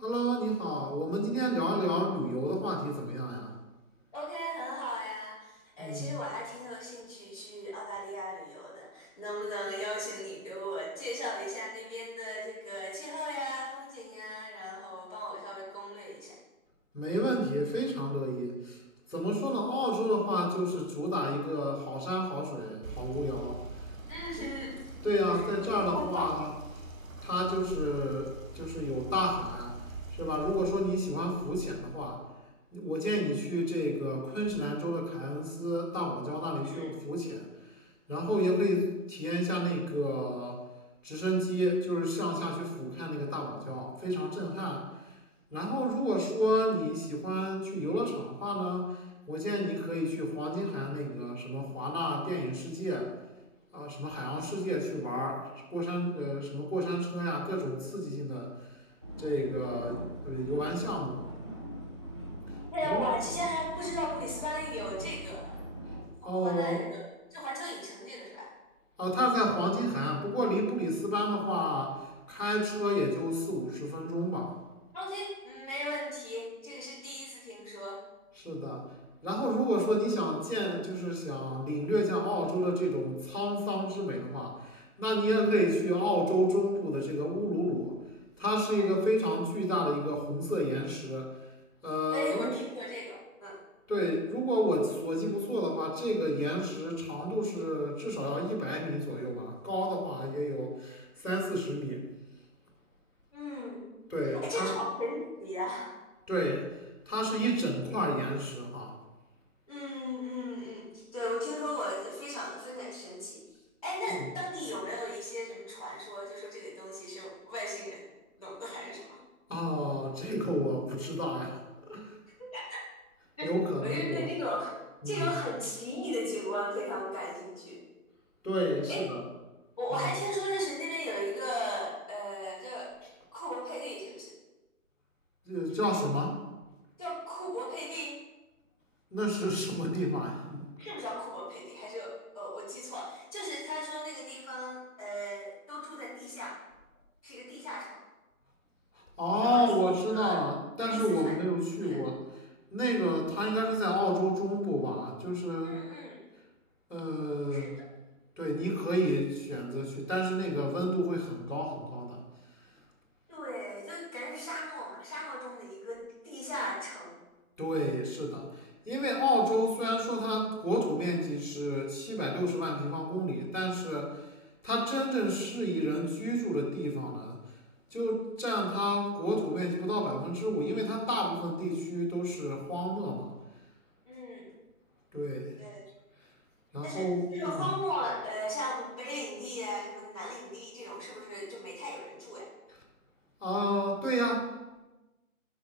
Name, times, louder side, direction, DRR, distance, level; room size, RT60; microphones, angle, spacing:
voice 1, 0.0-3.5 5.8-6.2 16.9-18.8 19.1-23.7 24.4-24.5 25.0-26.5 27.2-29.8 30.1-32.3 32.7-37.8 38.1-40.6 41.0-44.9 45.5-53.2 53.7-58.5 59.2-61.2 62.8-63.0 66.2-66.8 69.0-74.6 78.4-78.9 79.2-87.9 88.4-91.3 91.8-92.5 93.9-102.0 104.1-104.7 106.3-109.0 114.1-114.3 119.5-122.2 123.4-124.3 125.0-125.4 128.4-129.2 129.9-130.2 135.4-136.4 139.1-140.7 148.9-155.8 156.9-157.8 158.4-162.2 167.6-174.4 174.6-177.4 177.9-183.3 185.1-185.6 186.7-187.7 193.4-194.5, equal, 60° left, 0 dB, 2.8 m, -31 dB
voice 2, 4.1-16.4 24.1-24.8 25.6-26.5 36.6-36.9 62.7-65.6 66.2-67.0 67.3-68.5 74.9-78.0 88.8-88.9 92.1-93.6 103.3-103.9 104.4-106.0 109.7-118.1 118.4-119.2 122.4-122.8 123.4-123.5 123.8-124.7 125.0-127.8 128.9-129.0 129.8-132.9 133.3-134.3 137.0-138.2 140.8-146.6 147.2-148.0 149.4-149.8 150.1-150.4 150.8-151.3 151.8-152.0 155.6-156.2 157.5-157.8 163.3-167.1 184.0-184.5 185.6-185.8 186.8-192.5, equal, 25° left, -8 dB, 2.7 m, -37 dB
Volkswagen Beetle Idle Sound, 22.8-32.1, right 2 dB, 70° right, 1.5 m, -42 dB
sound 1, 59.0-66.1, equal, 20° right, 0.9 m, -41 dB
10.5 x 6.0 x 3.7 m, 1.1 s
figure-of-eight pair, 165°, 43 cm